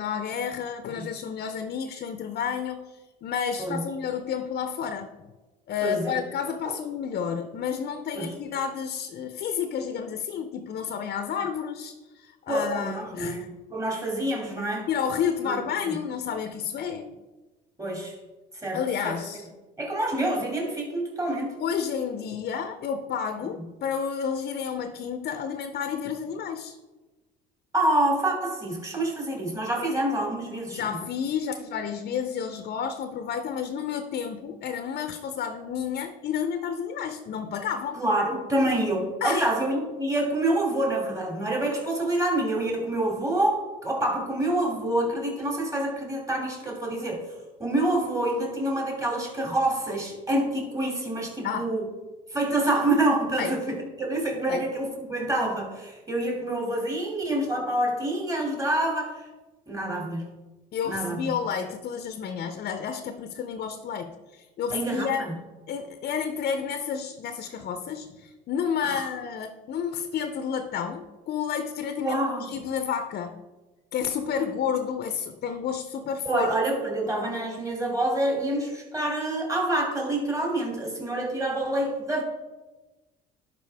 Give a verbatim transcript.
à guerra, depois às vezes são melhores amigos, só intervenham, mas pois. Passam melhor o tempo lá fora. Uh, fora de casa passam melhor, mas não têm pois. Atividades físicas, digamos assim, tipo não sobem às árvores. Uh, Como nós fazíamos, não é? Ir ao rio tomar banho, não sabem o que isso é. Pois, certo. Aliás, certo. É como os meus, identifico-me totalmente. Hoje em dia eu pago para eles irem a uma quinta alimentar e ver os animais. Oh, fala-se isso, gostamos de fazer isso. Nós já fizemos algumas vezes. Já fiz, já fiz várias vezes, eles gostam, aproveitam, mas no meu tempo era uma responsabilidade minha ir alimentar os animais. Não me pagavam. Claro, também eu. Aliás, eu ia com o meu avô, na verdade. Não era bem responsabilidade minha. Eu ia com o meu avô, opa, porque o meu avô, acredito, não sei se vais acreditar nisto que eu te vou dizer. O meu avô ainda tinha uma daquelas carroças antiquíssimas, tipo... Ah. Feitas à mão, estás a ver? Eu nem sei como é que aquilo se aguentava. Eu ia com o meu avôzinho, íamos lá para a hortinha, ajudava. Nada a ver. Eu Nada recebia o leite todas as manhãs. Aliás, acho que é por isso que eu nem gosto de leite. Eu recebia, era entregue nessas, nessas carroças, numa, num recipiente de latão, com o leite diretamente cozido da vaca. Que é super gordo, é, tem um gosto super forte. Olha, quando eu estava nas minhas avós, íamos buscar à vaca, literalmente. A senhora tirava o leite da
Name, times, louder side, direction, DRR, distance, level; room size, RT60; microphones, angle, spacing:
voice 1, 0.0-5.1 5.7-13.5 14.9-17.1 18.7-19.5 21.6-26.8 30.7-38.0 39.2-39.5 51.4-51.7 53.4-53.6 54.5-54.6 60.7-65.3 65.7-73.4 73.9-76.5, left 7 dB, 50° left, 9 dB, 0.7 m, -31 dB
voice 2, 5.8-6.2 6.6-6.7 8.1-8.3 12.5-14.9 15.4-16.0 17.8-18.1 18.6-19.2 19.8-21.5 23.4-23.5 27.7-31.0 37.9-47.3 47.6-51.9 52.3-59.3 59.7-60.3 60.8-61.4 64.7-65.4 68.8-69.1 72.0-72.5 76.2-82.2, right 1 dB, 15° right, 0 dB, 2.7 m, -27 dB
11.0 x 4.9 x 3.5 m, 1.2 s
supercardioid pair, 75°, 20 cm